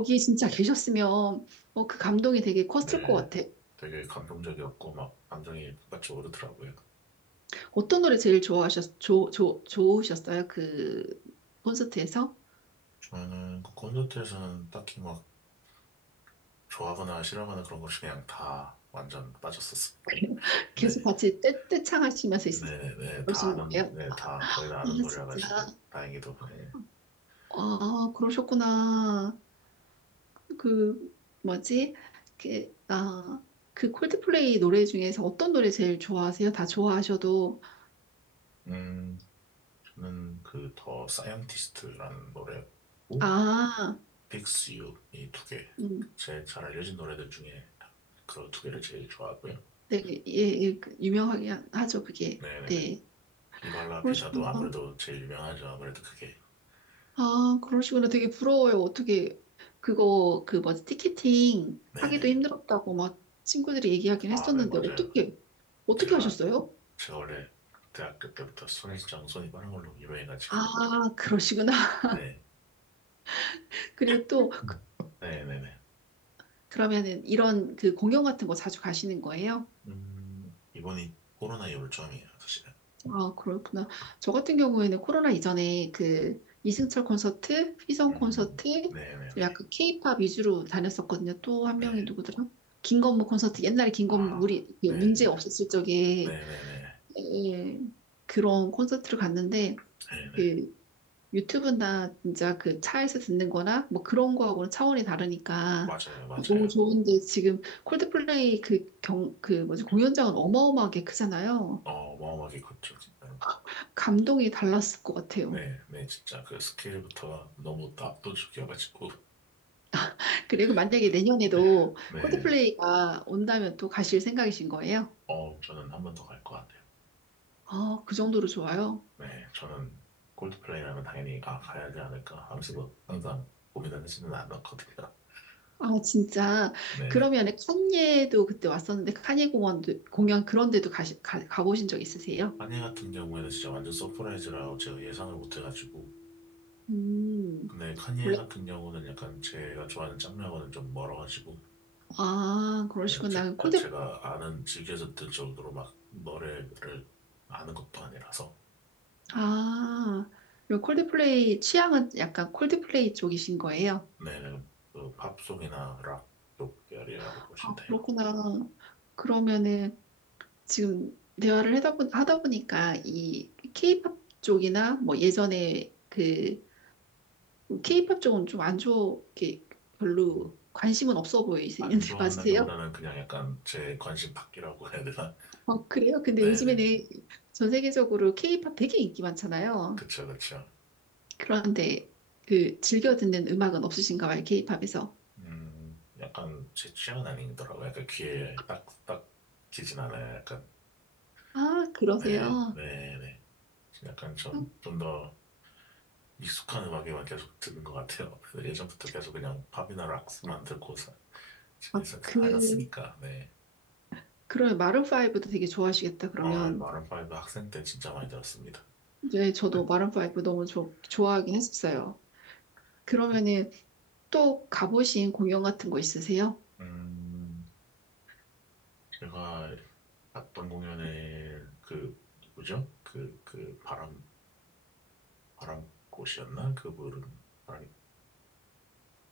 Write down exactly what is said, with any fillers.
거기 진짜 계셨으면 어, 그 감동이 되게 컸을 것 네, 같아. 되게 감동적이었고 막 감정이 북받쳐 오르더라고요. 어떤 노래 제일 좋아하셨, 좋, 좋, 좋으셨어요? 그 콘서트에서? 저는 그 콘서트에서는 딱히 막 좋아하거나 싫어하거나 그런 거 없이 그냥 다 완전 빠졌었어요. 계속 네, 같이 떼, 떼창하시면서 있, 네네 다 그러신 아는 거예요? 아, 네다 거의 다 아는 노래라 가지고 진짜. 다행히도 네. 아, 그러셨구나. 그, 뭐지? 그, 아, 그 콜드플레이 노래 중에서 어떤 노래 제일 좋아하세요? 다 좋아하셔도. 음 저는 그 더 사이언티스트라는 노래고 아, Fix You 이 두 개 음, 제일 잘 알려진 노래들 중에 그 두 개를 제일 좋아하고요. 되게, 예, 예, 그 유명하게 하죠, 그게. 네네네. 네. 비발라 피자도 그러시구나. 아무래도 제일 유명하죠. 아무래도 그게. 아, 그러시구나. 되게 부러워요. 어떻게, 그거, 그 뭐지, 티켓팅 하기도 네네. 힘들었다고 막 친구들이 얘기하긴 아, 네, 했었는데, 맞아요. 어떻게, 어떻게 제가, 하셨어요? 제가 원래 대학교 때부터 손이 장 손이 빠른 걸로 유명해가지고. 아, 그러시구나. 네. 그리고 또, 그- 네네네. 그러면은 이런 그 공연 같은 거 자주 가시는 거예요? 음, 이번이 코로나 이후로 처음이에요, 사실은. 아, 그렇구나. 저 같은 경우에는 코로나 이전에 그 이승철 콘서트, 휘성 음, 콘서트, 네네네. 약간 케이팝 위주로 다녔었거든요. 또 한 명이 네. 누구더라? 김건모 콘서트, 옛날에 김건모 아, 우리 그 네. 문제 없었을 적에 네네네. 예, 그런 콘서트를 갔는데 네네. 그 유튜브나 진짜 그 차에서 듣는 거나 뭐 그런 거하고는 차원이 다르니까 맞아요, 너무 맞아요. 좋은데 지금 콜드플레이 그 경, 그 뭐지 공연장은 어마어마하게 크잖아요. 어, 어마어마하게 컸죠, 진짜. 감동이 달랐을 것 같아요. 네, 네, 진짜 그 스케일부터 너무 또 압도적이어가지고. 그리고 만약에 네, 내년에도 네. 콜드플레이가 온다면 또 가실 생각이신 거예요? 어, 저는 한 번 더 갈 것 같아요. 아, 그 정도로 좋아요? 네, 저는 콜드플레이라면 당연히 아 가야 하지 않을까 하면서도 항상 고민하는 수는 안 넣거든요. 아, 진짜. 네네. 그러면 칸예도 그때 왔었는데 칸예 공원도 공연 그런 데도 가시, 가, 가보신 적 있으세요? 한해 같은 경우에는 진짜 완전 서프라이즈라 제가 예상을 못 해가지고. 음, 근데 카니에 블랙, 같은 경우는 약간 제가 좋아하는 장르하고는 좀 멀어가지고 아, 그냥 제, 그러시구나. 콜드, 제가 아는 즐겨서 듣을 정도로 막 노래를 아는 것도 아니라서. 아, 요 콜드플레이 취향은 약간 콜드플레이 쪽이신 거예요? 네네. 그 팝송이나 락 쪽 계열이라고 보시면 아, 돼요. 그렇구나. 그러면은 지금 대화를 하다, 보, 하다 보니까 이 케이팝 쪽이나 뭐 예전에 그 케이팝 쪽은 좀 안 좋게 별로 관심은 없어 안 보이시는데 맞으세요? 좋아한다기보다는 그냥 약간 제 관심 밖이라고 해야 되나? 어, 그래요? 근데 네네. 요즘에는 전 세계적으로 케이팝 되게 인기 많잖아요. 그쵸, 그쵸. 그런데 그 즐겨 듣는 음악은 없으신가 봐요, 케이팝에서. 음, 약간 제 취향은 아니더라고요. 약간 귀에 딱, 딱 기진 않아요. 약간, 아, 네, 그러세요? 네, 네. 약간 좀, 좀 더 익숙한 음악에만 계속 듣는 것 같아요. 예전부터 계속 그냥 팝이나 락스만 듣고 사- 아, 지내서 그, 살았으니까, 네. 그러면 마룬 파이브도 되게 좋아하시겠다, 어, 그러면. 마룬 파이브 학생 때 진짜 많이 들었습니다. 네, 저도 마룬 파이브 너무 좋 좋아하긴 했었어요. 그러면은 또 가보신 공연 같은 거 있으세요? 음, 제가 봤던 공연에 그, 누구죠? 그, 그 바람, 바람꽃이었나? 그분은, 바람,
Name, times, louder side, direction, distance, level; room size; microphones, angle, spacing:
voice 1, 0.0-1.4 1.8-3.4 7.5-11.1 11.6-12.3 20.1-22.6 23.3-23.9 24.4-25.0 25.4-25.6 26.7-26.8 27.5-29.3 30.6-31.1 31.4-32.1 32.4-33.4 33.8-37.8 43.2-43.9 45.8-46.0 49.9-52.4 52.7-53.0 53.6-54.7 57.2-59.3 59.6-61.7 62.0-63.1 63.5-64.9 65.1-65.3 65.9-66.6 70.5-72.2 73.3-74.5 76.7-79.6 83.0-86.4 86.6-88.9 89.4-92.4 92.8-96.3 97.2-97.9 98.3-99.8 100.4-100.7 101.3-105.9 106.5-111.8 113.4-115.6 119.9-125.1 127.7-129.0 135.8-142.5 146.9-147.7 148.2-148.4 152.1-153.8 159.3-160.3 160.7-164.0 167.2-167.4 167.6-168.6 169.2-169.9 170.7-171.1 171.4-173.4 173.7-174.0 174.4-175.9 176.1-176.6 177.7-179.5 180.0-180.5 180.7-182.6 185.7-187.0 187.6-190.0 191.4-192.0 192.5-195.1 201.5-202.7 212.2-212.8 214.1-214.2 214.5-216.8 219.2-222.1 222.4-222.6 223.1-223.7 224.3-226.5, right 4 dB, 50° right, 0.3 m, -27 dB
voice 2, 2.8-3.2 3.8-5.7 6.0-6.8 13.1-15.2 15.6-15.8 16.7-19.9 20.4-21.0 22.5-26.7 27.3-27.6 38.6-39.2 40.0-42.6 43.1-43.3 44.3-45.8 46.2-47.9 48.3-49.6 52.4-52.8 53.6-56.4 56.7-57.1 61.9-62.4 64.3-65.1 66.0-66.3 67.0-67.5 67.9-70.6 72.1-72.4 74.1-74.2 74.6-74.7 75.2-75.8 79.8-81.1 81.4-82.6 88.1-88.6 88.9-89.6 91.8-92.1 94.1-94.6 94.9-95.2 96.2-97.0 100.1-100.5 105.9-106.7 111.8-113.4 115.5-119.2 120.6-121.1 121.5-122.5 125.3-126.8 129.2-130.0 130.4-133.5 133.7-135.7 136.9-137.3 142.6-146.1 147.7-151.6 153.1-157.0 157.5-158.5 164.2-164.7 164.9-166.2 166.6-168.0 180.2-180.5 181.8-185.6 186.4-187.0 190.1-190.7 195.4-199.2 199.7-200.6 201.4-201.7 202.2-203.4 204.0-205.3 205.6-206.0 206.4-213.5 216.4-218.8 221.0-221.2 226.8-227.7 229.2-229.9 230.5-232.1 232.6-234.2 235.6-235.8 236.1-237.4 237.7-237.8, right 1 dB, 10° right, 0.8 m, -40 dB
sound 1, 141.6-152.0 152.9-156.6, left 3 dB, 25° left, 0.4 m, -49 dB
2.7 x 2.1 x 2.6 m
head